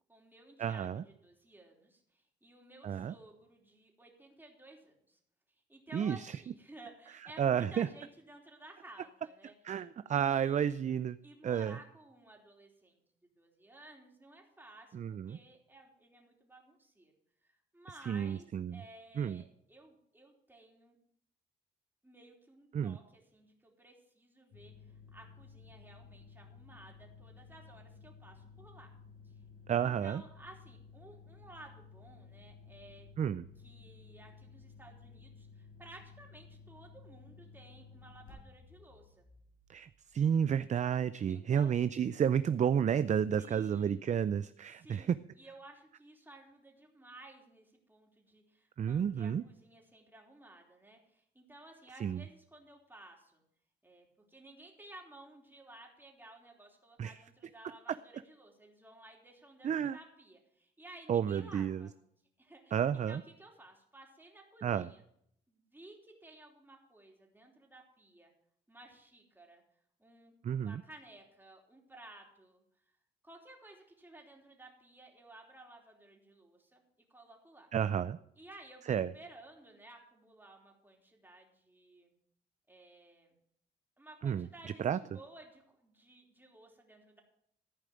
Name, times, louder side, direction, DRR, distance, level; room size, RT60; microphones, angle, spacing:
voice 1, 0.1-5.2 5.5-9.5 10.1-10.7 11.2-13.0 13.4-15.0 15.3-17.1 17.4-18.5 18.7-21.0 22.0-28.9 29.2-29.3 29.8-33.1 33.6-39.3 41.3-41.7 43.3-44.0 44.7-53.4 53.8-61.9 62.4-65.0 65.5-68.3 68.7-69.6 70.0-70.3 70.6-72.6 73.2-76.8 77.1-77.7 78.4-82.1 82.7-83.4 84.0-87.2, right 2 dB, 10° right, 1 dB, 3.3 m, -56 dB
voice 2, 0.6-1.0 2.8-3.1 5.9-6.4 7.4-7.9 9.6-11.2 11.4-11.8 14.9-15.4 18.1-18.8 19.2-19.4 22.7-23.0 29.7-30.2 33.2-33.4 39.7-45.2 48.8-49.4 52.0-52.2 57.0-57.1 59.6-60.0 61.1-61.9 62.7-63.2 64.6-64.9 70.4-70.8 77.7-78.2 78.9-79.1 84.2-84.5 84.8-85.0, right 8 dB, 35° right, 14 dB, 0.4 m, -31 dB
sound 1, 24.5-40.9, left 5 dB, 85° left, 6.2 m, -55 dB
14.5 x 5.0 x 8.8 m, 0.72 s
cardioid pair, 90°, 20 cm